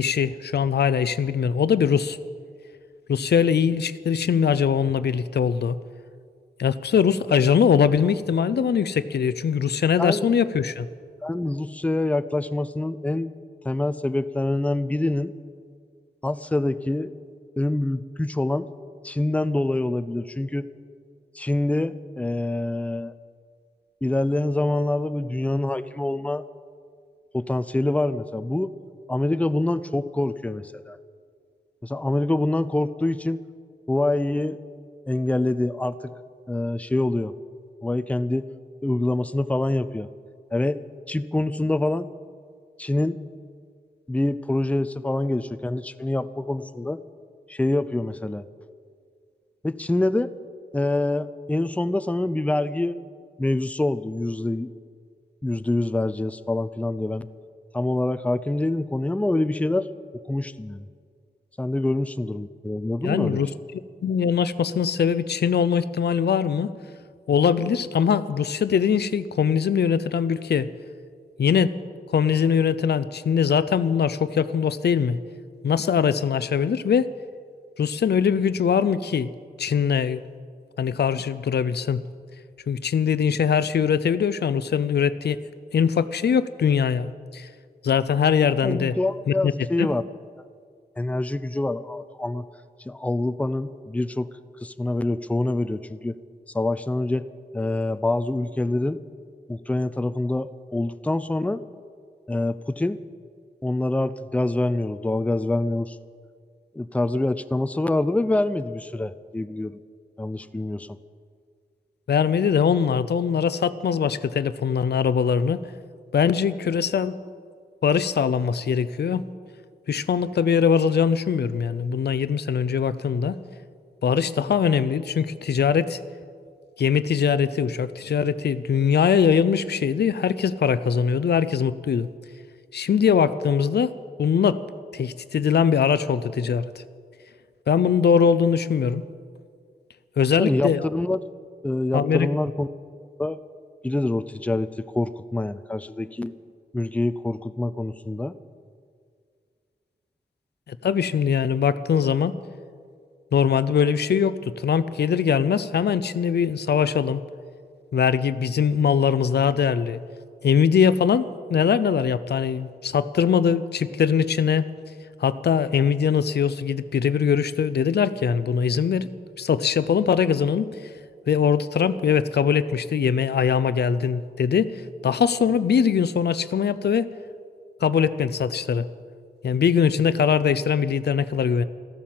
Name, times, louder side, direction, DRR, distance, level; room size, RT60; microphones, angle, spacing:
voice 1, 0.0-2.2 3.1-5.8 6.6-10.9 63.0-63.5 64.0-66.7 67.3-70.7 71.4-71.7 72.1-75.2 75.6-77.1 77.8-79.3 79.6-80.2 80.8-82.0 82.7-85.4 85.7-87.5 87.8-88.9 89.4-89.5 89.8-89.9 112.1-115.6 116.1-117.1 117.8-119.2 119.9-123.4 124.0-126.0 126.8-132.1 132.7-133.9 134.2-134.6 134.9-136.7 137.7-139.0 140.2-140.9 141.9-142.3 150.7-152.3 153.3-157.2 157.9-160.0 160.4-164.7 165.2-169.1 169.4-170.7 171.3-174.7 175.0-177.1 177.8-178.9 179.4-181.6, left 7 dB, 90° left, 15 dB, 0.5 m, -22 dB
voice 2, 10.0-10.3 11.2-13.3 13.6-15.3 16.2-17.1 17.6-18.7 19.0-20.7 21.4-23.1 24.0-26.4 27.3-28.7 29.1-31.0 31.8-33.4 33.9-34.6 35.1-35.9 36.5-37.3 37.8-38.5 38.8-40.1 40.5-40.8 41.1-42.1 42.8-43.2 44.1-47.0 47.5-48.4 49.6-50.3 50.7-53.0 53.4-54.7 55.4-57.3 57.7-59.9 60.3-60.8 61.6-63.4 88.6-90.0 91.0-92.5 92.9-94.3 94.6-96.2 96.5-97.3 97.5-99.0 99.5-101.6 102.3-103.0 103.6-106.0 106.7-109.8 110.2-111.0 140.4-141.2 141.6-142.7 143.2-143.4 143.8-146.3 146.7-148.3, left 2 dB, 10° left, 13 dB, 0.5 m, -25 dB
14.0 x 13.0 x 7.6 m, 2.1 s
wide cardioid pair, 110°, 17 cm